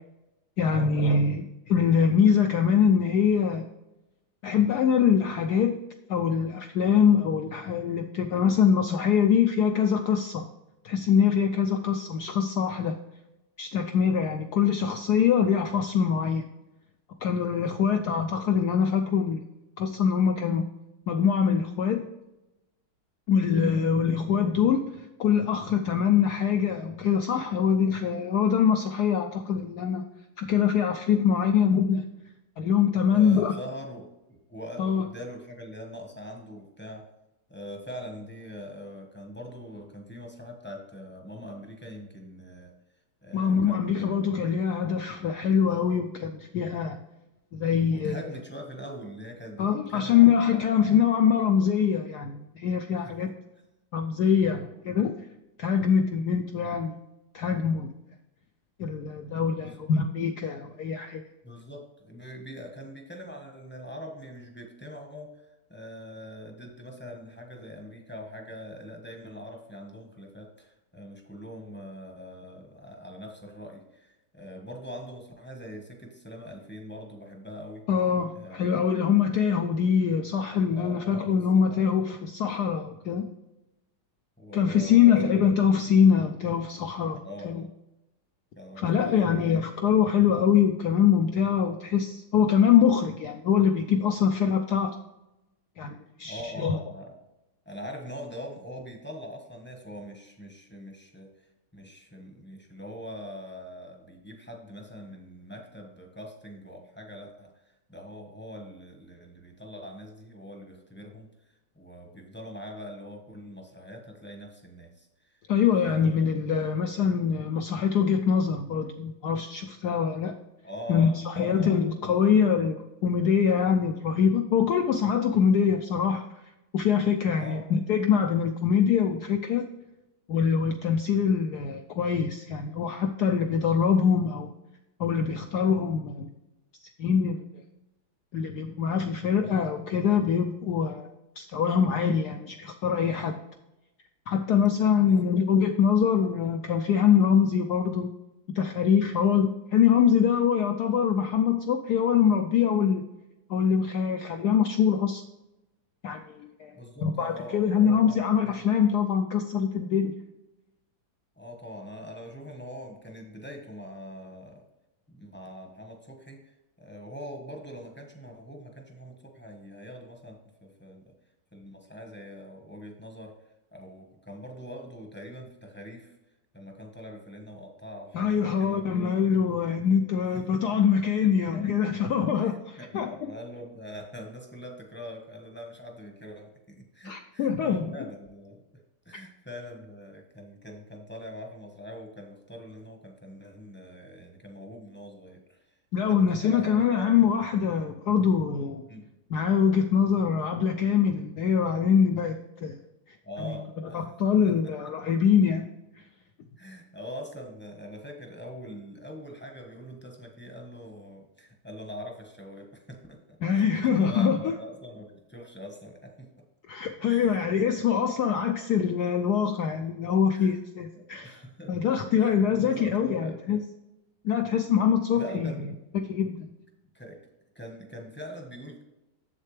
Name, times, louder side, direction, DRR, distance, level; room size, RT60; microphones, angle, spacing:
voice 1, 0.6-3.6 4.4-5.8 6.1-10.5 10.8-13.0 13.6-16.4 17.2-19.4 19.8-20.7 21.1-22.1 23.3-30.0 30.4-32.0 32.6-33.5 34.8-35.0 43.3-47.0 47.5-48.2 49.6-53.3 53.9-55.2 55.6-56.9 57.3-57.9 58.8-61.2 77.9-83.3 84.5-87.6 88.8-95.0 95.8-96.8 115.5-120.3 120.9-126.2 126.7-129.7 130.3-134.5 135.0-136.3 137.0-137.4 138.3-141.1 141.4-143.4 144.3-148.1 148.5-153.0 153.5-155.2 156.0-156.8 157.0-160.1 178.1-183.2 187.0-187.9 189.1-189.2 195.9-198.8 199.3-202.8 203.4-203.5 203.9-205.7 213.4-214.5 216.7-221.4 221.7-223.6 224.2-225.5 225.9-226.5, left 7 dB, 85° left, 6 dB, 0.8 m, -24 dB
voice 2, 33.1-37.0 37.5-42.7 43.2-44.1 47.9-50.8 53.0-53.3 54.5-54.6 59.6-59.8 61.4-77.8 78.3-78.6 80.7-81.9 84.4-85.4 87.2-87.5 88.6-89.6 96.3-97.2 97.6-101.3 101.7-111.3 111.7-115.4 115.7-116.3 120.6-122.2 127.4-127.6 145.0-145.3 156.7-158.7 161.4-164.6 165.1-171.1 171.5-173.3 173.7-176.1 176.5-178.8 180.3-180.4 180.7-180.8 182.4-188.6 189.0-195.6 195.9-197.2 198.9-199.1 203.2-204.0 204.4-204.9 206.6-213.2 213.5-216.3 217.1-218.2 220.3-220.5 220.9-221.7 222.2-223.4 225.1-225.7 226.9-227.2 227.5-228.8, equal, 10° left, 1 dB, 0.6 m, -43 dB
7.6 x 7.5 x 3.2 m, 0.94 s
omnidirectional pair, 2.3 m